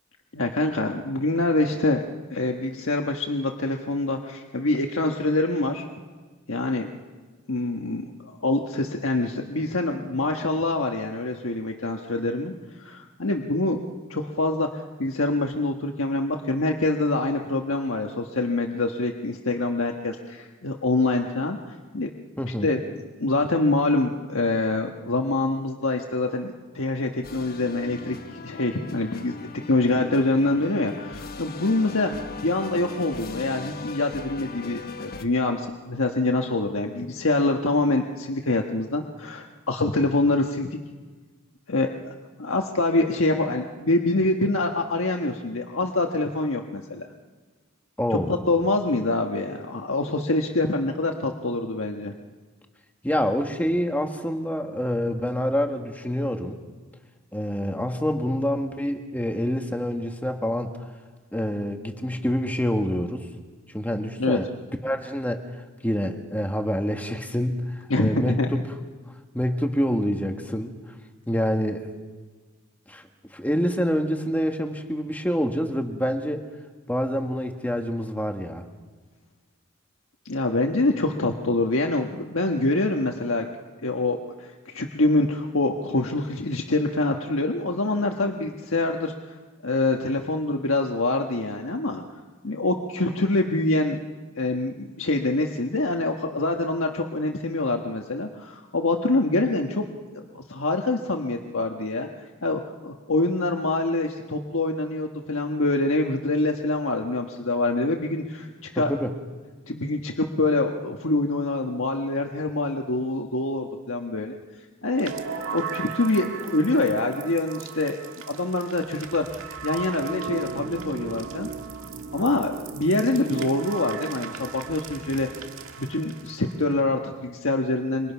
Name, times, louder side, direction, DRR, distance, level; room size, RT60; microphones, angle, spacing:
voice 1, 0.3-2.0 2.3-5.8 6.5-6.9 7.5-13.8 14.1-22.1 22.6-28.1 28.4-29.4 29.7-40.8 41.7-47.1 48.1-48.2 48.5-52.1 64.2-64.4 67.9-68.5 80.2-83.4 83.8-89.3 89.6-92.0 92.4-94.0 94.4-99.8 100.1-102.1 102.4-108.5 108.7-108.9 109.7-114.4 114.8-115.1 115.5-118.0 118.3-121.5 122.1-125.3 125.8-128.1, left 2 dB, 70° left, 2 dB, 1.4 m, -25 dB
voice 2, 22.4-22.7 48.0-48.4 53.0-56.6 57.3-60.7 61.3-63.3 63.7-64.5 64.8-65.4 65.8-68.6 69.3-70.7 71.3-71.9 72.9-73.1 73.3-76.4 76.9-78.6 108.7-109.1, equal, 10° left, 4 dB, 1.7 m, -26 dB
sound 1, 27.2-35.2, left 3 dB, 45° left, 1.3 m, -38 dB
sound 2, 114.9-126.8, right 5 dB, 70° right, 1.9 m, -36 dB
27.0 x 26.0 x 5.8 m, 1.4 s
head